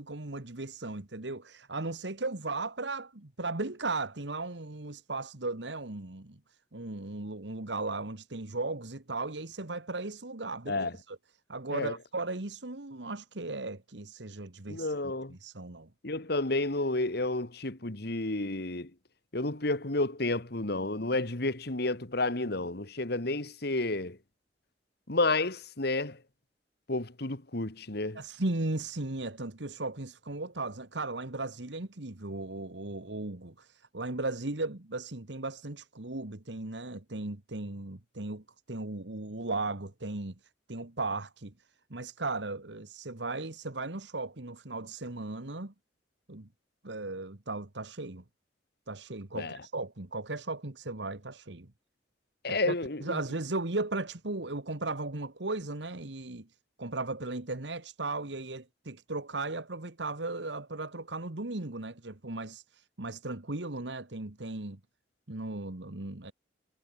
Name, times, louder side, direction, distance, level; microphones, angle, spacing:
voice 1, 0.0-11.2 11.5-15.9 28.2-40.4 40.7-41.5 41.9-45.7 46.3-46.5 46.8-48.2 48.9-51.7 52.5-52.7 53.0-56.5 56.8-64.8 65.3-66.3, right 2 dB, 75° right, 1.8 m, -36 dB
voice 2, 14.7-15.3 16.0-18.9 19.3-24.2 25.1-26.2 26.9-28.2 49.4-49.6 52.4-53.2, left 2 dB, 60° left, 2.2 m, -31 dB
head